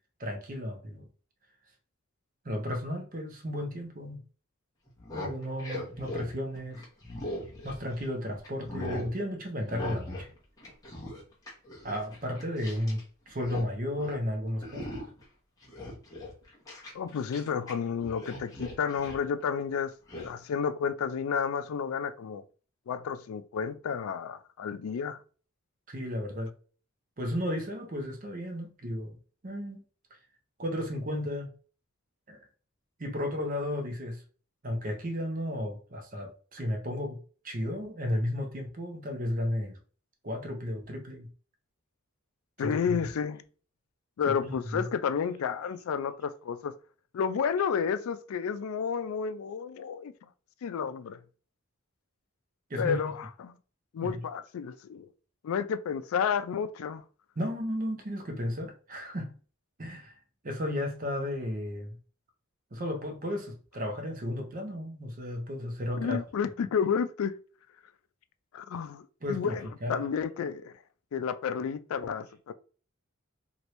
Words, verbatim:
tranquilo, amigo. En lo personal, pues un buen tiempo. No, no presiones, más tranquilo el transporte. Tiene muchas ventajas la moto. Aparte de un sueldo mayor en algunos casos. Oh, pues sí, pero con lo que te quitan, hombre, yo también ya haciendo cuentas vi nada más uno gana como cuatro cincuenta al día. Sí, la verdad. Pues uno dice, ah, pues está bien, ¿no? Digo, eh, cuatro cincuenta. Y por otro lado dices, aunque aquí gano, hasta si me pongo chido, en el mismo tiempo tal vez gane cuádruple o triple. Sí, sí. Pero pues es que también cansan otras cosas. Lo bueno de eso es que es muy, muy, muy, muy fácil, hombre. Pero muy fácil, sí. No hay que pensar mucho. No, no tienes que pensar. Eso ya está de... Eso lo puedes trabajar en segundo plano. O sea, puedes hacer otra... Prácticamente. Puedes bueno, también que, que la perlita, la...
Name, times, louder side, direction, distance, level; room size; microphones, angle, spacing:
voice 1, 0.2-1.1 2.4-4.2 5.1-6.9 7.6-10.3 11.8-15.0 25.9-26.5 27.2-29.2 29.4-29.8 30.6-31.5 32.3-32.4 33.0-34.2 34.6-37.2 37.4-39.8 40.2-41.3 42.6-43.1 44.3-44.9 52.7-53.1 54.0-54.2 57.4-59.4 59.8-60.1 60.4-62.0 62.7-66.2 69.2-70.1, left 1 dB, 40° right, 0.8 m, -34 dB
sound 1, 4.9-8.1 8.4-9.1 9.7-10.3 10.6-13.0 13.3-13.7 14.0-14.2 14.6-15.2 15.6-17.7 18.0-19.3 20.1-20.3, left 1 dB, 15° left, 0.9 m, -39 dB
voice 2, 16.9-22.4 22.9-25.2 42.6-43.4 44.2-46.7 47.1-50.1 50.6-51.2 52.8-53.5 53.9-55.1 55.4-57.0 66.0-67.4 68.5-70.7 71.1-72.5, left 6 dB, 80° left, 0.3 m, -31 dB
2.9 x 2.6 x 3.1 m
head